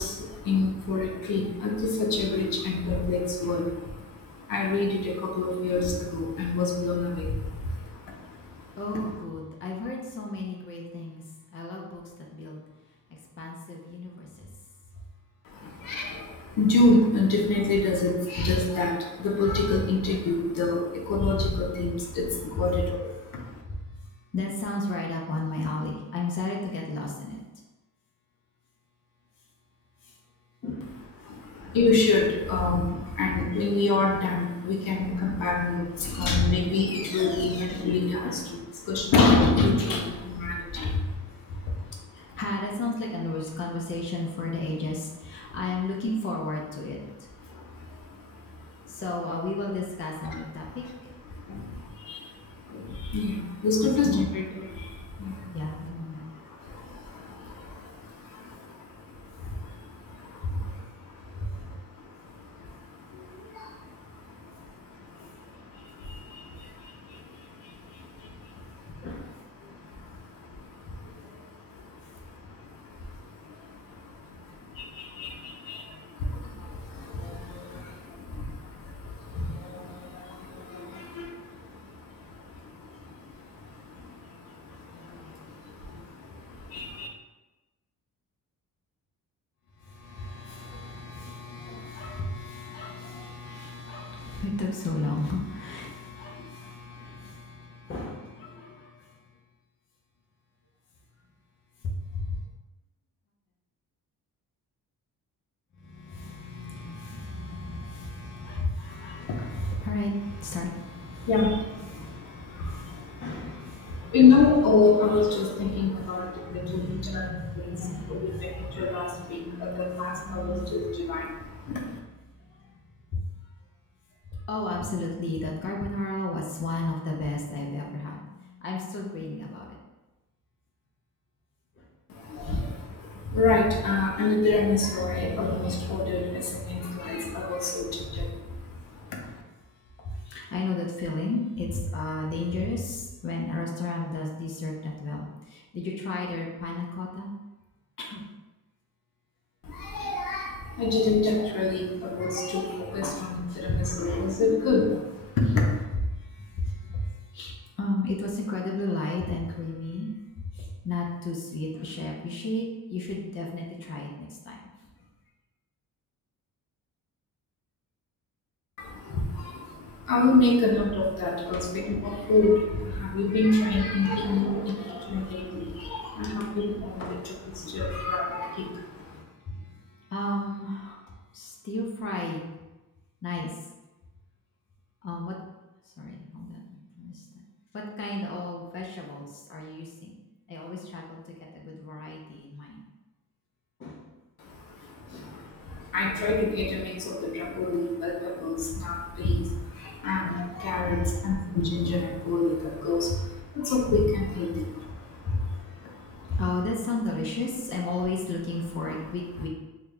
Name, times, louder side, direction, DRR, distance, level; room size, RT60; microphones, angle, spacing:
voice 1, 0.0-9.0 15.4-23.6 31.2-38.4 38.8-41.8 45.4-45.6 47.4-49.0 50.2-50.4 51.3-55.6 56.2-69.1 69.6-87.1 109.1-109.8 111.2-113.2 113.8-117.3 117.6-117.8 118.1-122.0 132.1-139.4 149.6-154.9 155.4-155.9 168.8-179.2 194.4-206.4, left 3 dB, 75° left, 1 dB, 0.7 m, -28 dB
voice 2, 8.8-11.2 11.5-12.0 12.3-12.6 13.1-14.5 14.9-15.0 22.6-22.7 23.6-27.4 30.0-30.2 30.6-31.0 36.1-36.3 37.3-37.4 38.2-38.9 40.8-47.3 48.9-51.1 53.8-54.3 55.5-56.2 60.4-61.8 69.0-69.4 89.8-99.2 101.8-102.5 105.8-114.2 116.0-116.2 116.4-120.9 121.7-121.8 122.3-122.7 123.1-123.3 124.3-129.8 131.8-131.9 140.0-147.3 148.0-148.2 153.0-153.2 153.5-153.6 154.0-154.2 154.9-155.0 156.1-160.1 160.4-164.6 171.5-171.7 173.1-173.2 175.7-176.2 177.0-177.9 178.7-181.0 181.3-182.5 183.2-183.5 185.0-185.4 185.8-187.2 187.7-190.2 190.5-192.8 193.8-194.0 195.1-195.3 200.1-200.2 200.9-201.1 203.1-203.2 204.5-204.6 204.9-209.5, left 2 dB, 35° left, -1 dB, 0.5 m, -34 dB
3.8 x 2.2 x 3.2 m, 1.1 s
wide cardioid pair, 170°, 34 cm